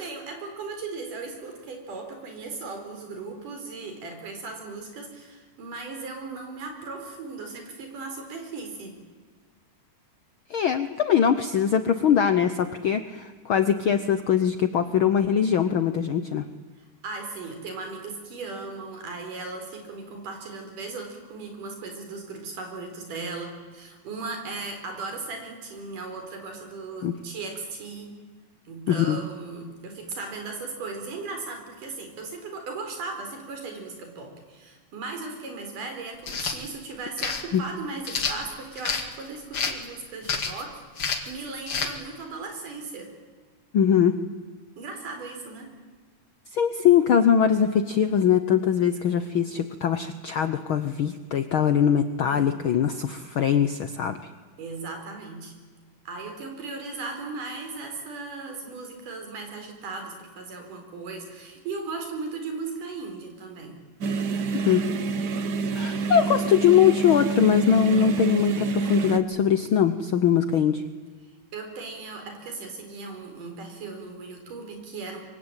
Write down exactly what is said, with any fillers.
tenho, é como eu te disse, eu escuto K-pop, eu conheço alguns grupos e é, conheço as músicas, mas eu não me aprofundo, eu sempre fico na superfície. É, também não precisa se aprofundar, né? Só porque quase que essas coisas de K-pop virou uma religião pra muita gente, né? Ai, sim, eu tenho amigas que amam, aí elas ficam me compartilhando vez ou outra comigo umas coisas dos grupos favoritos dela. Uma é, adora Seventeen, a outra gosta do T X T, então eu fico sabendo dessas coisas. E é engraçado porque assim, eu sempre eu gostava, eu sempre gostei de música pop, mas eu fiquei mais velha e é como se isso tivesse ocupado mais espaço, porque eu acho que quando eu escuto músicas de rock, me lembra muito a adolescência. Uhum. Engraçado isso, né? Sim, sim, aquelas memórias afetivas, né? Tantas vezes que eu já fiz, tipo, tava chateada com a vida e tava ali no Metallica e na sofrência, sabe? Exatamente. Aí eu tenho priorizado mais essas músicas mais agitadas pra fazer alguma coisa. E eu gosto muito de música indie também. Hum. Eu gosto de uma ou de outra, mas não, não tenho muita profundidade sobre isso, não, sobre música indie. Eu tenho, é porque assim, eu seguia um, um perfil no YouTube que era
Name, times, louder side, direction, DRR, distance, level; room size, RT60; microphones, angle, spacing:
voice 1, 0.0-9.0 16.8-28.2 28.7-43.1 44.8-45.7 52.3-52.6 54.6-55.5 56.1-63.8 71.5-75.2, right 3 dB, 90° right, 4 dB, 6.0 m, -37 dB
voice 2, 10.5-16.4 27.0-27.2 28.9-29.2 37.5-37.6 43.7-44.2 46.5-54.2 64.5-64.8 65.7-70.8, left 8 dB, 75° left, 10 dB, 1.2 m, -22 dB
sound 1, 36.2-36.6 37.2-37.4 38.1-39.1 39.5-39.9 40.3-40.6 41.0-41.3 41.7-41.9, left 5 dB, 45° left, 2.7 m, -28 dB
sound 2, 64.0-69.2, right 4 dB, 65° right, 1.0 m, -27 dB
25.0 x 24.0 x 9.0 m, 1.4 s
omnidirectional pair, 3.6 m